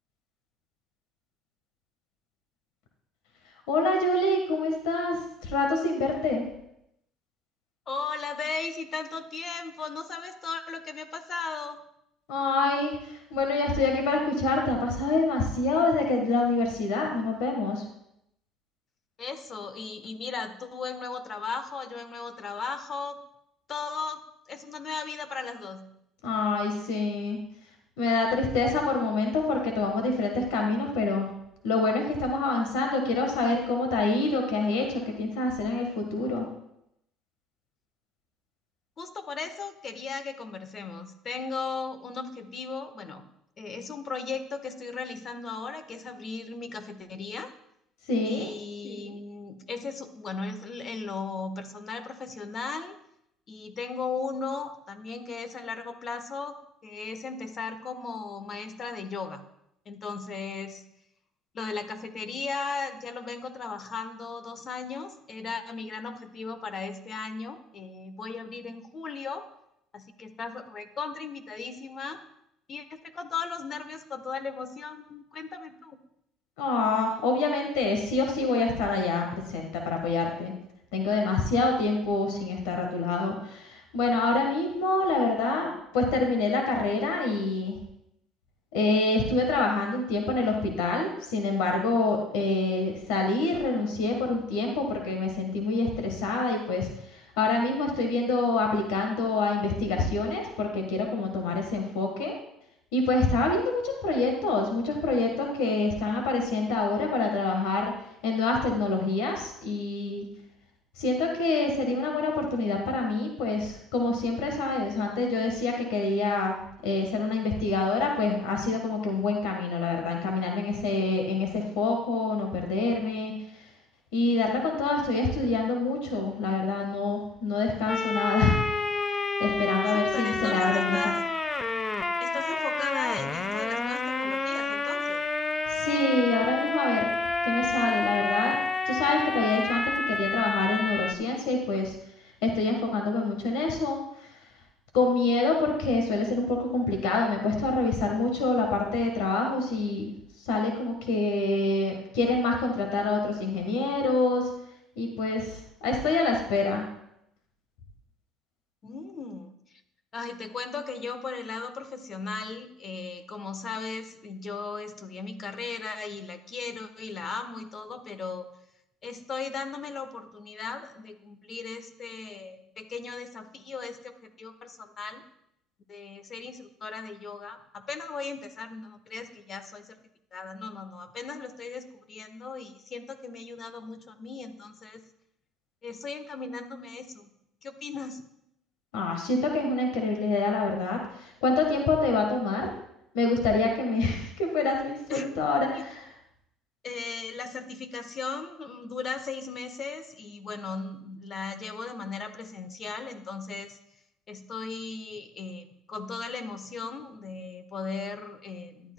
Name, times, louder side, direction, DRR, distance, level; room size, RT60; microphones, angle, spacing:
voice 1, 3.7-6.4 12.3-17.8 26.2-27.4 28.0-31.3 31.6-36.5 48.1-48.5 76.6-80.5 80.9-87.8 88.7-102.3 102.9-107.9 108.2-110.2 111.0-123.3 124.1-128.6 129.4-131.0 135.7-137.1 137.4-138.6 138.8-141.9 142.4-144.3 144.9-150.1 150.4-154.5 155.0-156.8 188.9-192.7 193.1-196.0, left 3 dB, 85° left, 3 dB, 1.3 m, -26 dB
voice 2, 7.9-11.8 19.2-23.2 23.7-24.2 24.5-25.9 39.0-43.3 43.6-47.5 48.2-53.0 53.5-59.4 59.9-60.8 61.5-69.4 69.9-72.2 72.7-76.0 129.9-131.2 132.2-135.2 158.8-159.8 160.1-168.5 169.0-175.2 175.9-180.0 180.3-185.0 185.8-187.3 187.6-188.2 195.1-195.4 195.7-195.8 196.8-203.8 204.3-208.9, left 4 dB, 45° left, 10 dB, 1.0 m, -37 dB
sound 1, 127.9-141.1, left 3 dB, 25° left, 0.6 m, -29 dB
13.5 x 11.0 x 2.2 m, 0.78 s
supercardioid pair, 90°, 0 cm